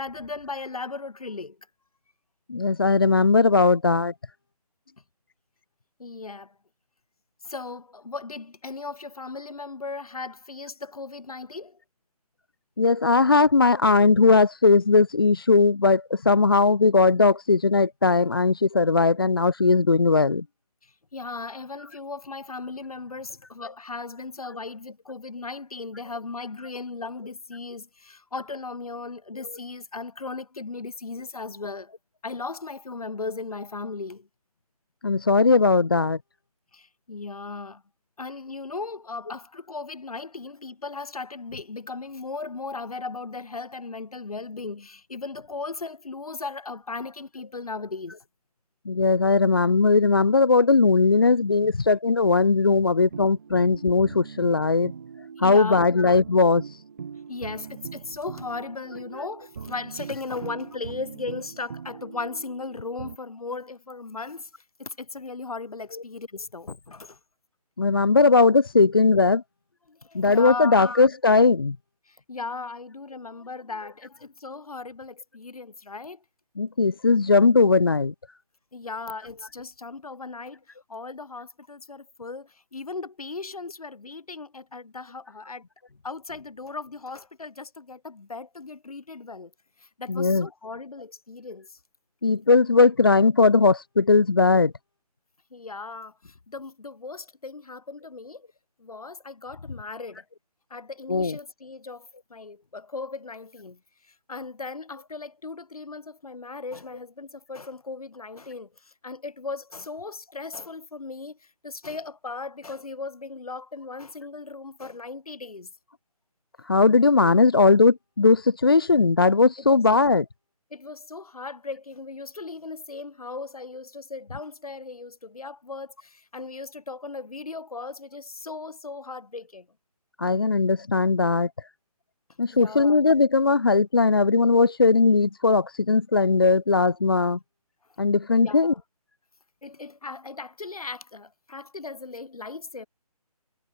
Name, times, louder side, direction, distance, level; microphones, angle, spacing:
voice 1, 0.0-1.6 6.0-6.6 7.4-11.8 20.8-31.9 32.2-34.3 36.7-37.8 38.2-48.2 55.4-55.9 57.3-64.5 64.8-67.2 69.9-70.9 72.1-76.2 78.7-80.6 80.9-85.6 85.9-89.5 89.8-91.8 95.5-98.4 98.8-100.2 100.7-115.7 119.7-119.8 120.7-129.7 132.5-133.0 138.4-138.8 139.6-142.9, left 3 dB, 65° left, 4.5 m, -37 dB
voice 2, 2.5-4.1 12.8-20.4 35.0-36.2 48.9-54.9 55.4-56.8 67.8-69.4 70.1-71.8 76.6-78.1 90.1-90.5 92.2-94.7 101.1-101.3 116.6-120.2 130.2-131.5 132.4-137.4 138.0-138.7, left 4 dB, 35° left, 0.7 m, -19 dB
sound 1, 53.1-63.2, right 6 dB, 30° right, 5.6 m, -41 dB
hypercardioid pair, 175°, 20 cm